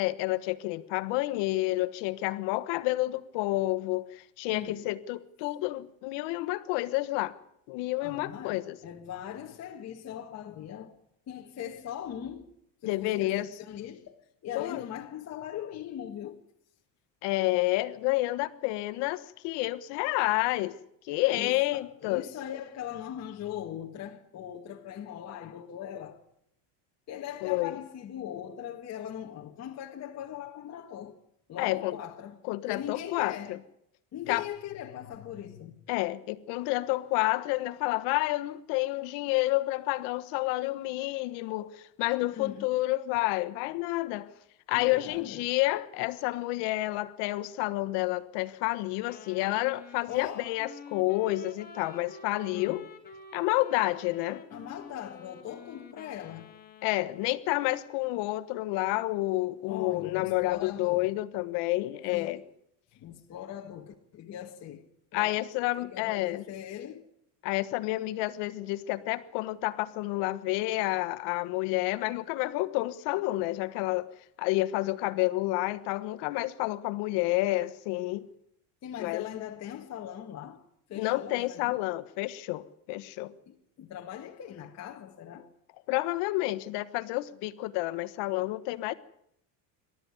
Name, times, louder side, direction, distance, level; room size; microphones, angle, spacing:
voice 1, 0.0-7.3 7.7-8.8 12.8-13.5 14.5-14.8 17.2-20.8 21.1-22.2 27.4-27.7 31.6-32.0 32.4-33.6 34.3-34.4 35.9-44.3 44.7-52.8 53.3-54.4 56.8-62.4 65.1-66.4 67.4-74.1 74.4-78.2 79.0-79.2 80.9-83.3 85.9-88.9, left 19 dB, 85° left, 1.4 m, -29 dB
voice 2, 4.5-4.9 8.0-11.0 11.3-12.5 12.8-16.4 21.3-26.2 27.1-31.2 31.5-32.4 32.7-33.6 34.1-35.8 42.3-42.7 44.7-45.5 50.1-50.5 52.5-52.8 54.5-56.5 59.7-61.1 62.1-62.4 62.9-65.4 65.8-67.1 78.8-80.6 80.9-81.8 83.5-85.5, left 10 dB, 40° left, 1.8 m, -40 dB
Wind instrument woodwind instrument, 49.0-57.5, left 5 dB, 20° left, 3.8 m, -49 dB
27.0 x 13.0 x 9.8 m
cardioid pair, 150°, 41 cm